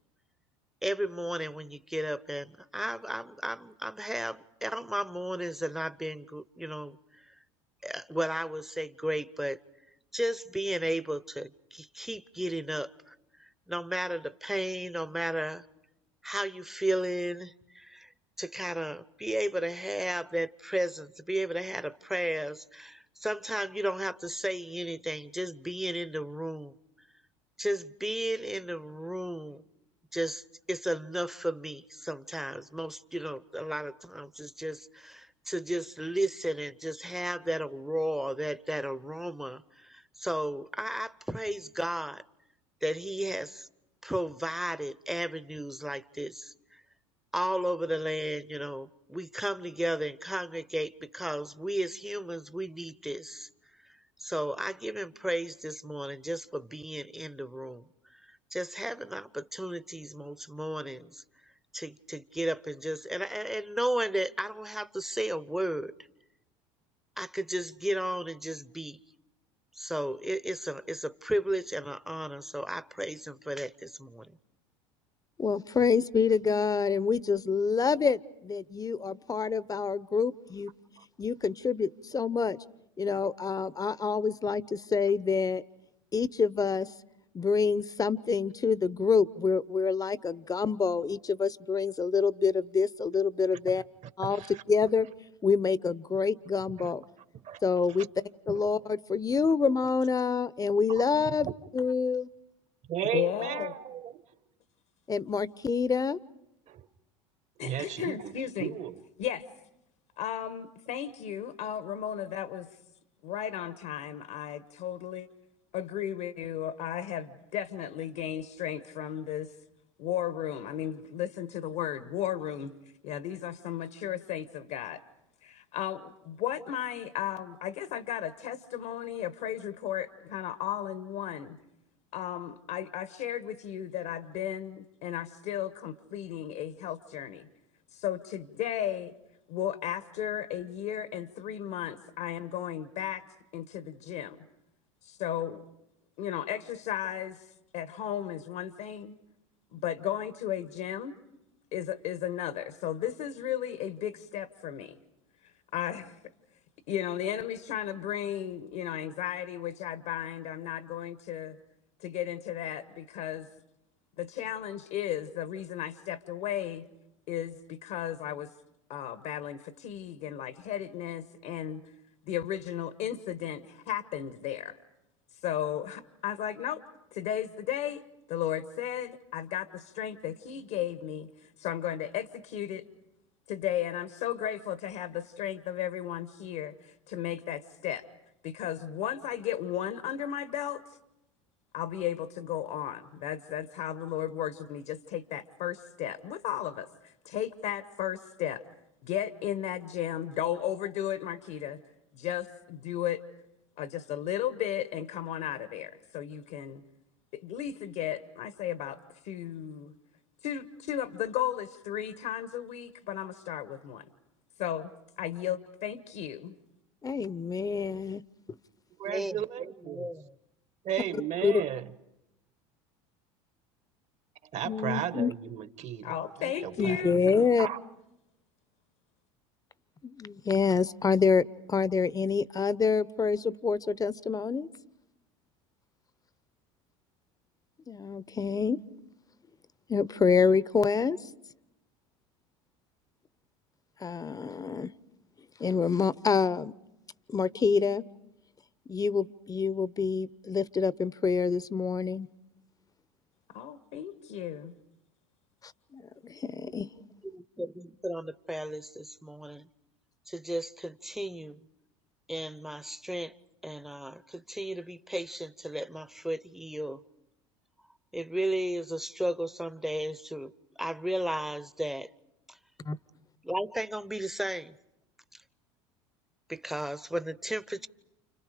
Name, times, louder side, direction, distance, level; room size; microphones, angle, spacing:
voice 1, 0.8-7.0 7.8-9.6 10.1-15.6 16.2-18.1 18.4-26.7 27.6-29.6 30.1-42.2 42.8-43.7 44.0-46.8 47.3-53.5 54.2-57.8 58.3-61.2 61.7-65.9 67.2-69.0 69.8-74.3 219.0-220.2 257.3-259.7 260.3-261.6 262.3-263.3 263.6-267.0 268.1-270.5 270.8-272.1 273.4-274.7 276.5-277.9, right 1 dB, ahead, 0.9 m, -34 dB
voice 2, 75.4-80.7 81.2-82.6 83.0-85.6 86.1-86.9 87.3-93.8 94.2-94.4 94.7-95.1 95.4-97.0 97.6-98.1 98.5-102.3 105.1-106.2 217.0-218.2 221.4-221.6 224.6-225.3 226.8-227.7 230.0-231.4 231.7-234.7 237.9-238.8 239.9-241.2 244.0-244.9 245.6-246.7 247.3-248.0 248.9-252.3 255.9-256.9 272.9-273.0, left 5 dB, 25° left, 0.9 m, -27 dB
voice 3, 94.2-94.6 96.8-96.9 97.4-97.6 98.5-98.6 100.9-101.0 101.4-101.5 102.9-104.2 106.7-106.8 107.6-108.2 108.6-108.9 219.0-220.0 220.9-221.8 224.5-226.1 226.4-227.3 227.6-227.8, right 10 dB, 45° right, 1.5 m, -35 dB
voice 4, 103.1-103.7 107.6-108.8 109.2-109.5 110.2-112.7 113.2-115.3 115.7-119.5 120.0-125.0 125.4-131.6 132.1-137.5 137.9-139.1 139.5-143.2 143.5-144.4 145.0-145.6 146.2-147.4 147.7-149.2 149.7-151.2 151.7-155.0 155.4-156.2 156.9-161.6 162.0-163.5 164.2-166.9 167.3-168.5 168.9-171.8 172.2-174.8 175.4-176.8 177.1-178.0 178.3-182.8 183.5-188.0 188.4-190.8 191.7-198.6 199.0-201.8 202.1-203.2 203.8-206.8 207.3-209.0 209.2-209.9 210.4-214.0 214.6-214.9 215.2-216.5 226.0-227.5 253.5-254.7, left 11 dB, 65° left, 1.4 m, -35 dB
30.0 x 29.5 x 5.1 m
hypercardioid pair, 80°, 16 cm